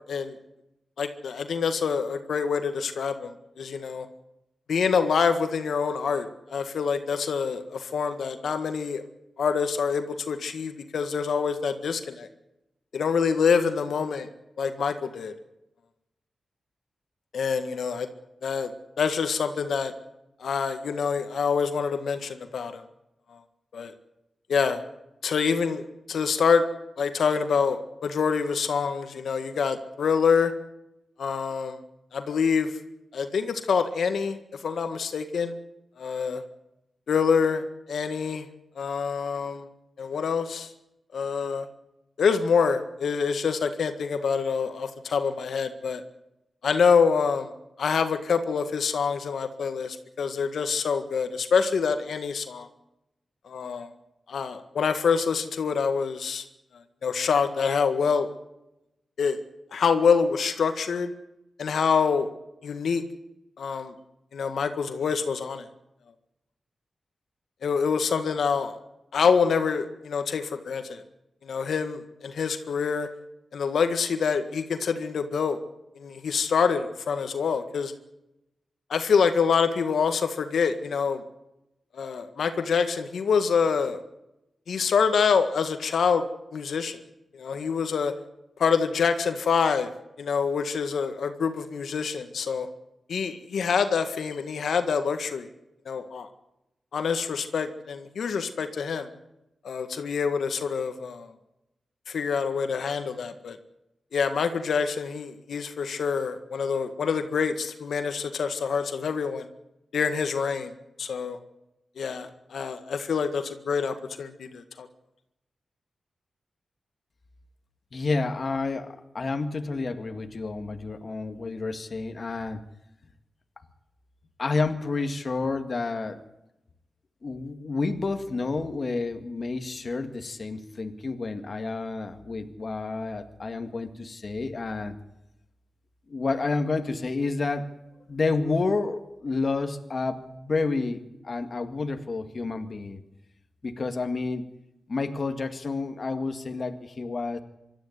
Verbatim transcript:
And like I think that's a, a great way to describe him is you know being alive within your own art. I feel like that's a, a form that not many artists are able to achieve because there's always that disconnect. They don't really live in the moment like Michael did, and you know I that that's just something that I you know I always wanted to mention about him. Um, but yeah, to even to start like talking about majority of his songs, you know, you got Thriller. Um, I believe I think it's called Annie, if I'm not mistaken. Uh, Thriller, Annie, um, and what else? Uh, there's more. It, it's just I can't think about it all, off the top of my head, but I know um, I have a couple of his songs in my playlist because they're just so good, especially that Annie song. Um, uh, when I first listened to it, I was uh, you know shocked at how well it how well it was structured and how unique um, you know Michael's voice was on it. It, it was something that I will never you know take for granted. You know him and his career and the legacy that he continued to build. And he started from as well because I feel like a lot of people also forget. You know, uh, Michael Jackson. He was a he started out as a child musician. You know, he was a part of the Jackson Five. You know, which is a, a group of musicians. So he he had that fame and he had that luxury. You know, uh, honest respect and huge respect to him uh, to be able to sort of um, figure out a way to handle that. But yeah, Michael Jackson, he he's for sure one of the one of the greats who managed to touch the hearts of everyone during his reign. So yeah, I, I feel like that's a great opportunity to talk. Yeah, I I am totally agree with you on what you're on what you're saying, and I am pretty sure that we both know we may share the same thinking when I uh, with what I am going to say, and what I am going to say is that the world lost a very and a wonderful human being, because I mean Michael Jackson, I would say like he was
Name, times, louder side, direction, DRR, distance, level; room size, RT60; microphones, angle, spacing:
voice 1, 1.0-3.3 3.6-4.1 4.7-9.0 9.4-12.3 12.9-14.3 14.6-15.3 17.3-18.1 18.4-18.7 19.0-19.9 20.4-22.8 23.7-23.9 24.5-24.8 25.2-26.7 27.0-30.5 31.2-31.8 32.1-32.7 33.1-34.4 34.6-35.5 36.0-36.4 37.1-38.4 38.8-39.7 40.0-40.7 41.1-41.7 42.2-46.0 46.6-47.5 47.8-52.7 53.5-53.9 54.3-56.4 57.0-58.3 59.2-59.4 59.7-61.1 61.6-62.3 62.6-63.0 63.6-63.9 64.3-65.7 67.6-68.8 69.1-71.0 71.4-73.1 73.5-75.6 76.0-77.9 78.9-81.2 82.0-84.0 84.7-86.2 86.5-87.0 87.4-88.1 88.6-89.9 90.2-92.7 93.1-95.5 95.9-96.3 96.9-99.1 99.6-101.3 102.1-103.6 104.1-109.5 109.9-110.7 111.0-111.4 112.0-114.9, left 6 dB, 80° left, 8 dB, 1.8 m, -26 dB
voice 2, 117.9-122.6 124.4-126.2 127.2-135.0 136.1-137.7 138.1-143.0 143.6-144.4 144.9-147.4, left 3 dB, 40° left, 7 dB, 1.9 m, -30 dB
25.5 x 13.0 x 9.6 m, 0.88 s
wide cardioid pair, 140°, 0 cm